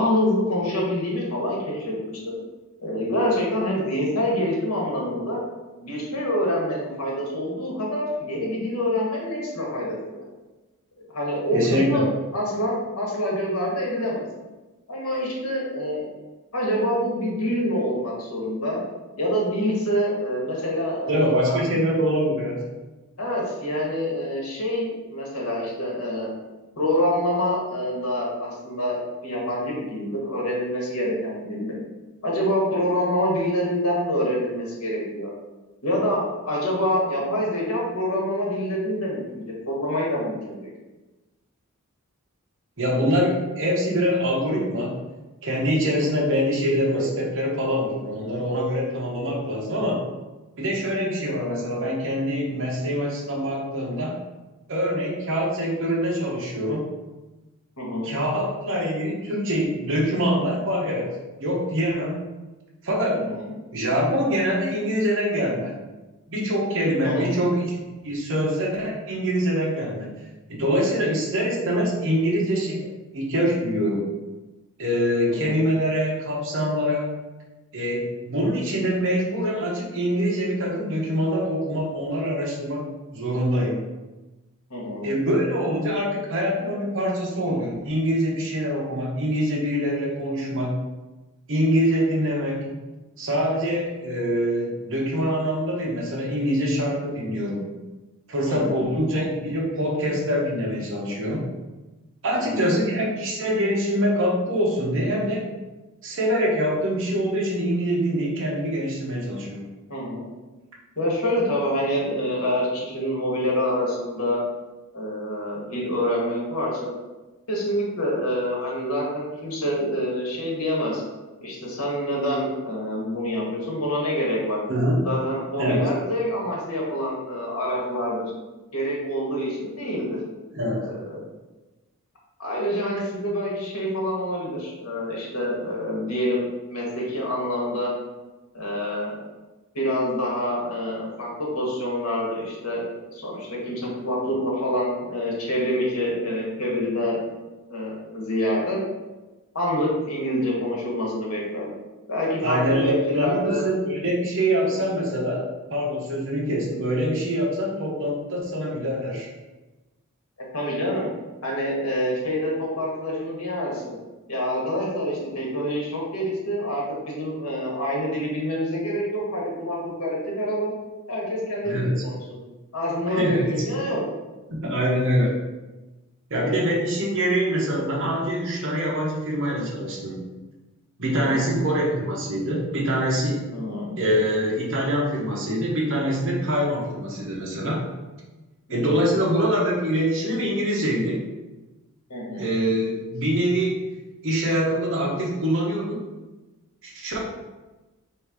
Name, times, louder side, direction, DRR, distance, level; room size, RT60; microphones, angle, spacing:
voice 1, 0.0-2.4 2.8-5.4 5.8-10.2 11.1-14.2 14.9-16.1 16.5-18.8 19.2-21.6 23.2-26.3 26.8-31.8 32.2-35.3 35.8-40.7 57.8-58.1 63.1-63.5 67.0-67.3 75.3-75.6 84.7-85.1 98.4-98.8 102.3-102.7 109.9-110.2 111.0-114.4 114.9-116.9 117.5-121.0 121.4-124.6 125.0-128.3 128.7-130.2 130.8-131.2 132.4-137.9 138.5-139.2 139.7-147.2 147.7-148.8 149.5-151.7 152.1-153.6 154.6-154.7 160.5-161.1 161.4-163.9 164.3-170.7 171.1-172.4 172.7-174.0 181.1-181.5 183.5-184.0 188.7-189.0 192.1-192.5, equal, 70° left, -3 dB, 1.4 m, -26 dB
voice 2, 11.5-12.1 21.1-22.6 42.8-45.0 45.4-50.0 50.6-54.1 54.7-56.8 58.0-61.1 61.4-62.2 62.8-63.2 63.7-65.7 66.3-70.1 70.5-74.0 74.8-77.1 77.7-82.8 83.1-83.8 85.0-90.8 91.5-92.6 93.2-97.7 98.3-101.4 102.2-105.5 106.0-109.6 124.7-125.0 125.6-125.8 130.5-130.8 152.4-155.4 155.7-159.3 171.6-172.0 173.1-173.5 174.5-175.4 176.3-180.2 181.0-183.4 184.0-187.8 188.7-191.2 192.4-193.9 194.2-196.0 196.8-197.2, equal, 60° right, -2 dB, 1.1 m, -24 dB
3.2 x 3.2 x 4.8 m, 1.1 s
head